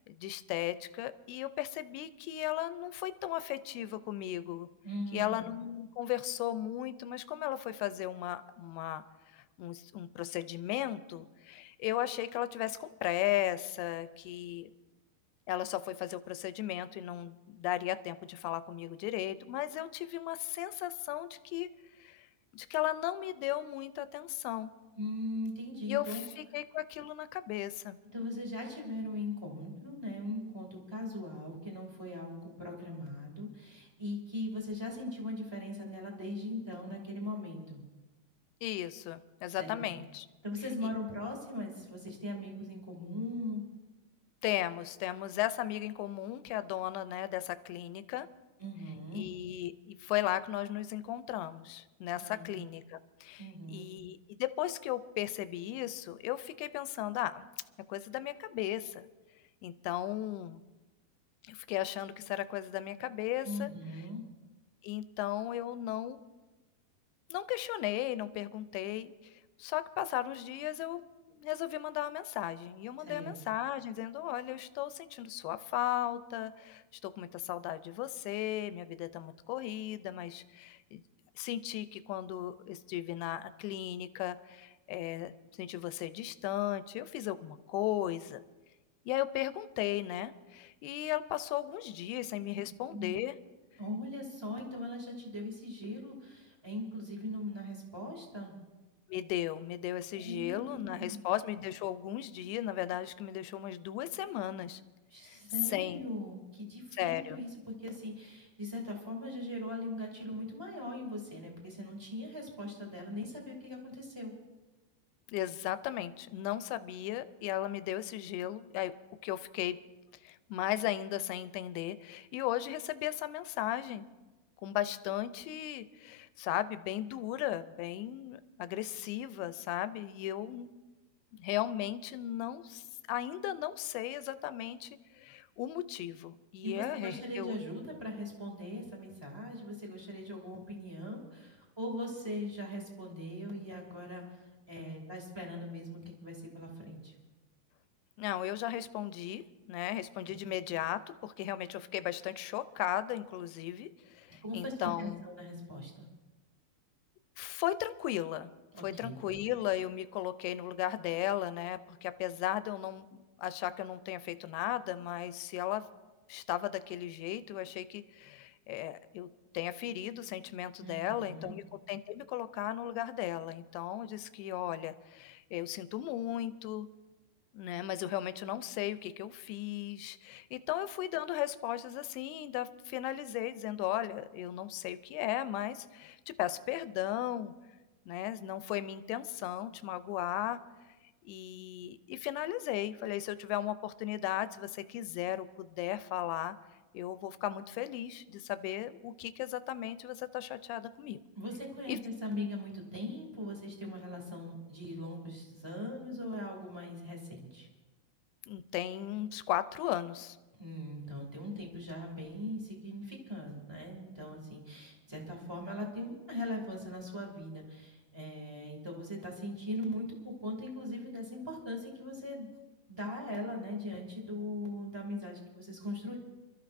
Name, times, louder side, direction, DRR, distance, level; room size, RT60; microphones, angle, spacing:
voice 1, 0.0-4.7 5.1-9.0 9.3-14.7 15.5-21.7 22.0-22.3 22.5-24.7 25.9-28.0 38.6-40.3 44.4-48.3 49.1-57.5 57.9-59.1 59.6-60.6 61.4-63.7 64.8-66.2 67.3-69.3 69.6-71.0 71.3-81.0 81.4-85.3 85.6-88.4 89.1-93.4 99.1-104.8 105.2-105.4 105.6-106.1 106.9-107.4 115.3-118.9 119.2-119.8 120.2-124.0 124.6-130.7 131.4-137.6 148.2-155.2 157.4-158.5 158.8-165.9 166.3-169.3 169.5-176.9 177.5-187.5 188.1-190.6 191.3-196.6 196.9-201.2 201.9-202.0 208.5-210.4, left 13 dB, 85° left, 12 dB, 2.5 m, -36 dB
voice 2, 4.8-5.4 25.0-26.2 28.1-37.8 39.5-39.9 40.4-43.6 48.6-49.2 52.1-52.6 53.4-53.9 63.4-64.2 73.0-73.3 92.9-93.1 93.8-98.5 100.2-101.2 105.1-114.3 136.6-147.1 150.3-150.4 154.3-156.1 158.7-159.2 170.8-171.5 201.3-207.7 210.6-222.5 222.9-226.2, left 1 dB, 10° right, -1 dB, 1.2 m, -40 dB
26.5 x 13.0 x 2.6 m, 1.2 s
omnidirectional pair, 4.5 m